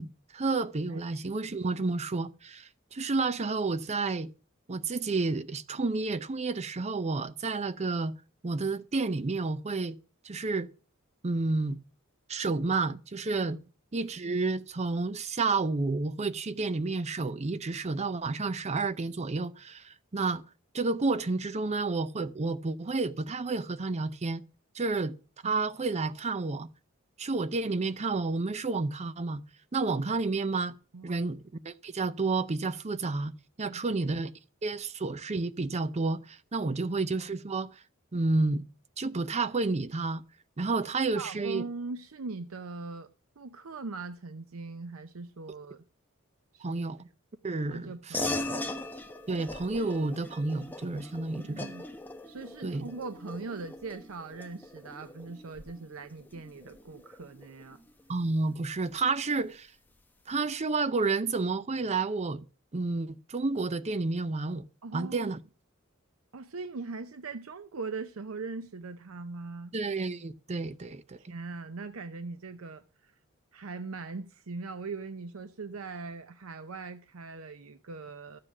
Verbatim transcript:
特别有耐心。为什么这么说？就是那时候我在我自己创业，创业的时候，我在那个我的店里面，我会就是嗯守嘛，就是一直从下午我会去店里面守，一直守到晚上十二点左右。那这个过程之中呢，我会我不会不太会和他聊天，就是他会来看我，去我店里面看我。我们是网咖嘛。那网咖里面嘛，人人比较多，比较复杂，要处理的一些琐事也比较多，那我就会就是说，嗯，就不太会理他。然后他有老时公是你的顾客吗？曾经还是说朋友哦，是，就朋友？对，朋友的朋友，就是相当于这种。所以是对，通过朋友的介绍认识的，而不是说就是来你店里的顾客那样。哦，不是，他是他是外国人，怎么会来我嗯中国的店里面玩玩店哦呢？哦，所以你还是在中国的时候认识的他吗？对对对对。天啊，那感觉你这个还蛮奇妙。我以为你说是在海外开了一个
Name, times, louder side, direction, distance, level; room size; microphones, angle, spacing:
voice 1, 0.0-4.3 4.7-8.1 8.4-10.0 10.2-10.7 11.2-11.8 12.3-13.6 13.9-20.4 20.7-24.4 24.7-25.1 25.4-26.7 27.2-29.4 29.7-30.7 31.0-33.3 33.6-34.3 34.6-37.8 38.1-38.7 39.0-40.2 40.6-41.6 46.6-47.0 47.4-48.3 49.3-51.7 52.6-52.9 58.1-59.7 60.3-62.5 62.7-64.6 64.9-65.4 69.7-71.2, right 3 dB, 30° right, 0.5 m, -30 dB
voice 2, 36.6-37.0 41.0-43.1 43.4-45.8 46.5-46.8 47.7-48.5 51.2-51.9 52.3-57.8 64.8-65.3 66.3-69.7 71.3-73.2 73.5-78.4, right 3 dB, 80° right, 0.7 m, -41 dB
sound 1, 48.1-58.0, left 2 dB, 10° left, 1.2 m, -40 dB
13.5 x 7.6 x 6.0 m
head